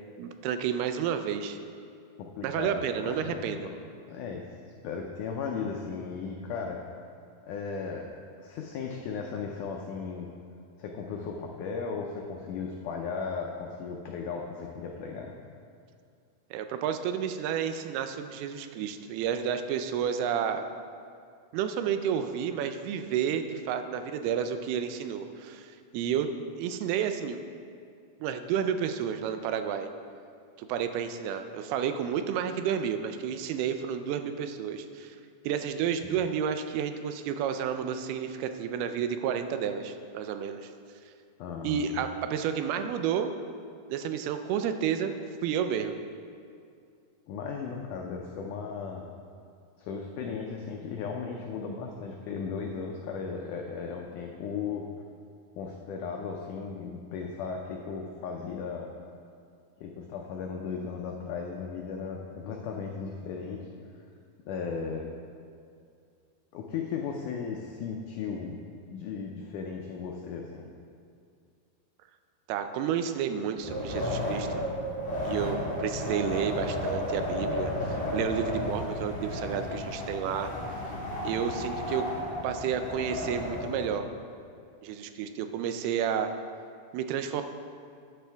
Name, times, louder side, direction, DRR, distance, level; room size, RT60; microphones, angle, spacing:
voice 1, 0.2-1.6 2.4-3.7 16.5-20.7 21.5-26.3 26.6-27.4 28.2-29.9 30.6-35.2 35.5-40.7 41.6-43.3 43.9-45.2 45.4-46.0 72.5-74.6 75.2-80.8 81.2-82.1 82.4-84.1 84.8-86.3 86.9-87.4, right 8 dB, 85° right, 8 dB, 2.6 m, -31 dB
voice 2, 2.2-3.7 4.1-4.5 4.8-6.8 7.4-8.1 8.4-10.3 10.8-15.4 36.0-36.1 41.4-42.1 47.3-49.0 49.8-54.9 55.5-58.9 59.8-63.7 64.5-65.1 66.5-68.6 68.9-70.7, left 5 dB, 90° left, 1 dB, 1.8 m, -36 dB
Wind, 73.6-83.9, left 1 dB, 25° left, 1.3 m, -33 dB
12.0 x 9.4 x 3.4 m, 2.4 s
omnidirectional pair, 4.4 m